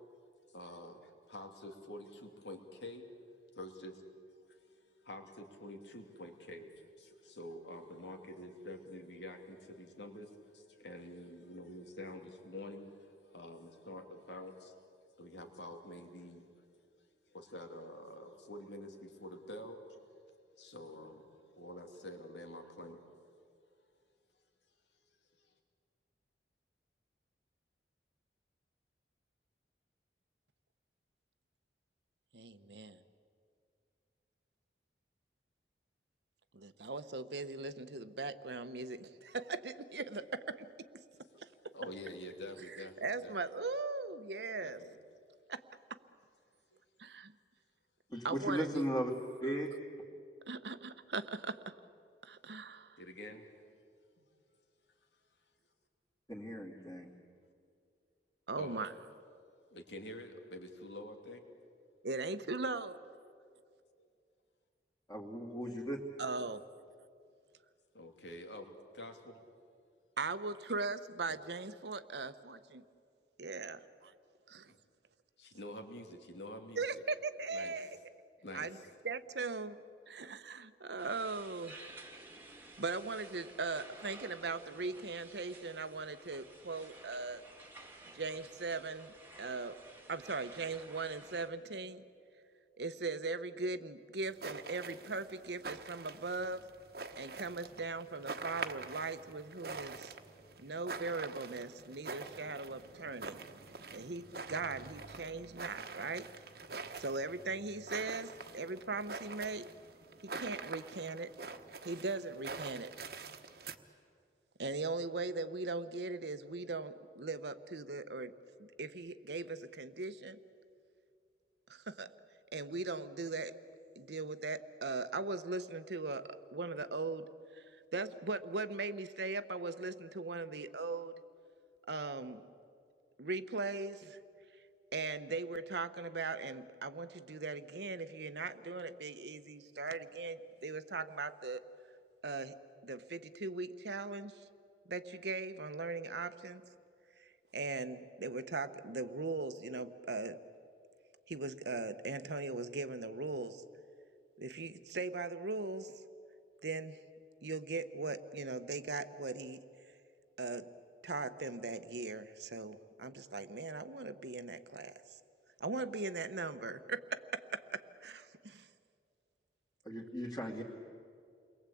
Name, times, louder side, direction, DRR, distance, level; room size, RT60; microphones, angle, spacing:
voice 1, 0.5-3.1 3.5-4.0 4.5-4.6 5.0-14.9 15.2-16.5 17.3-19.8 20.6-21.3 21.6-23.0 41.3-43.0 43.2-43.5 44.6-45.0 53.0-53.5 54.2-54.3 58.6-58.9 59.7-61.4 67.9-69.4 71.3-71.4 74.7-74.8 75.4-77.0 77.5-77.8 78.4-78.8, left 1 dB, 85° left, 4 dB, 2.9 m, -48 dB
voice 2, 32.3-33.0 36.5-40.7 41.4-41.5 42.7-44.8 45.5-45.6 47.0-47.3 48.2-48.7 50.5-51.7 52.2-53.0 58.5-58.9 62.0-63.0 66.2-66.6 70.2-72.8 73.4-74.1 74.5-74.7 76.8-78.0 78.5-78.8 79.0-79.8 80.1-81.8 82.8-87.4 88.1-89.8 90.1-92.0 92.8-96.6 97.2-100.1 100.6-103.4 103.9-106.3 107.0-109.7 110.2-111.3 111.8-112.9 114.6-118.3 118.6-120.4 121.7-122.1 122.5-123.5 124.0-127.6 127.9-131.1 131.9-132.5 133.2-134.2 134.9-141.6 142.2-142.6 142.8-144.4 144.9-146.6 147.2-150.4 151.3-153.6 154.4-156.0 156.6-157.0 157.4-159.6 160.4-160.7 161.0-165.2 165.6-168.7, right 3 dB, 75° right, 12 dB, 1.0 m, -39 dB
voice 3, 48.1-49.1 49.4-49.7 56.3-57.1 65.1-66.0 169.8-170.6, equal, 20° left, -5 dB, 2.7 m, -37 dB
sound 1, 81.0-91.5, right 2 dB, 10° right, 1.8 m, -54 dB
sound 2, 94.2-113.8, right 4 dB, 60° right, 1.3 m, -46 dB
29.5 x 22.0 x 8.5 m, 2.3 s
head